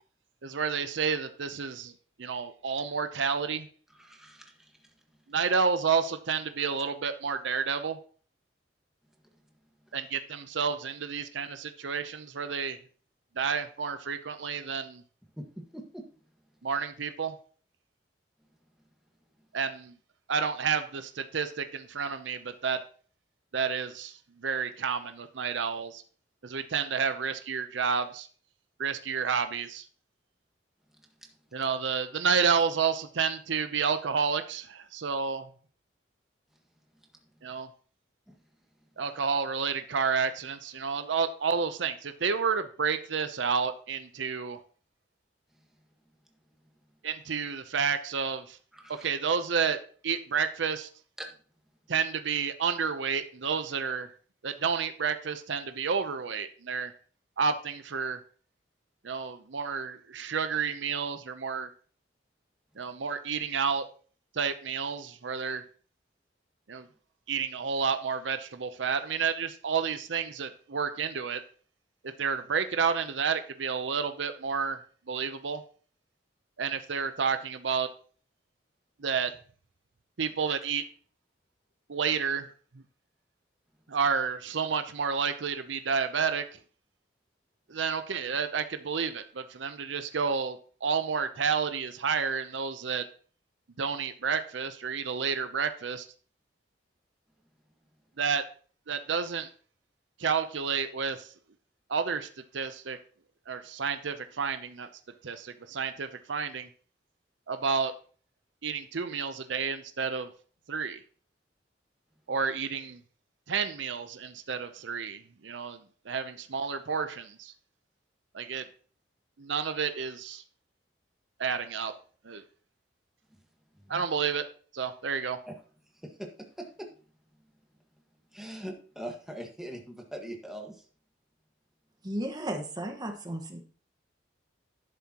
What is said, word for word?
is where they say that this is, you know, all mortality. Night owls also tend to be a little bit more daredevil and get themselves into these kind of situations where they die more frequently than morning people. And I don't have the statistic in front of me, but that that is very common with night owls, because we tend to have riskier jobs, riskier hobbies. You know, the, the night owls also tend to be alcoholics, so, you know, alcohol-related car accidents, you know, all, all those things. If they were to break this out into into the facts of, okay, those that eat breakfast tend to be underweight, and those that are that don't eat breakfast tend to be overweight, and they're opting for, you know, more sugary meals or more, you know, more eating out type meals where they're, you know, eating a whole lot more vegetable fat. I mean, just all these things that work into it. If they were to break it out into that, it could be a little bit more believable. And if they were talking about that people that eat later are so much more likely to be diabetic, then okay, I, I could believe it. But for them to just go, all mortality is higher in those that don't eat breakfast or eat a later breakfast, that that doesn't calculate with other statistic or scientific finding, not statistic, but scientific finding about eating two meals a day instead of three, or eating ten meals instead of three, you know, having smaller portions. Like it, none of it is adding up. It, I don't believe it. So there you go. All right. Anybody else? Yes, I have something.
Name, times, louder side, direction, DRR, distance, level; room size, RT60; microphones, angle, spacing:
voice 1, 0.4-1.9 2.2-3.7 5.3-8.0 9.9-12.8 13.4-15.0 16.6-17.3 19.5-19.9 20.3-22.8 23.5-26.0 26.4-28.3 28.8-29.8 31.5-35.5 37.4-37.7 39.0-44.6 47.0-48.6 49.0-49.8 50.0-50.9 51.9-54.1 54.4-56.9 57.4-58.2 59.0-61.7 62.8-63.8 64.3-65.6 66.7-66.9 67.3-71.4 72.2-74.8 75.1-75.6 76.6-77.9 79.0-79.3 80.2-80.8 81.9-82.5 83.9-86.4 87.7-93.0 93.8-96.1 98.2-98.4 98.9-99.5 100.2-101.3 101.9-102.3 102.5-103.0 103.5-104.9 105.2-106.7 107.5-107.9 108.6-110.3 110.7-111.0 112.3-113.0 113.5-115.8 116.1-117.5 118.3-118.6 119.4-120.4 121.4-121.9 122.2-122.4 123.9-124.4 124.7-125.4, right 6 dB, 80° right, 10 dB, 0.7 m, -30 dB
voice 2, 3.9-4.9 15.4-16.0 30.9-31.3 38.3-38.4 48.7-49.1 123.8-124.0 125.5-125.6 125.9-126.9 128.3-130.8, right 1 dB, ahead, 1 dB, 1.5 m, -43 dB
voice 3, 132.0-133.6, right 1 dB, 20° right, 4 dB, 1.3 m, -34 dB
11.5 x 7.2 x 2.9 m, 0.42 s
head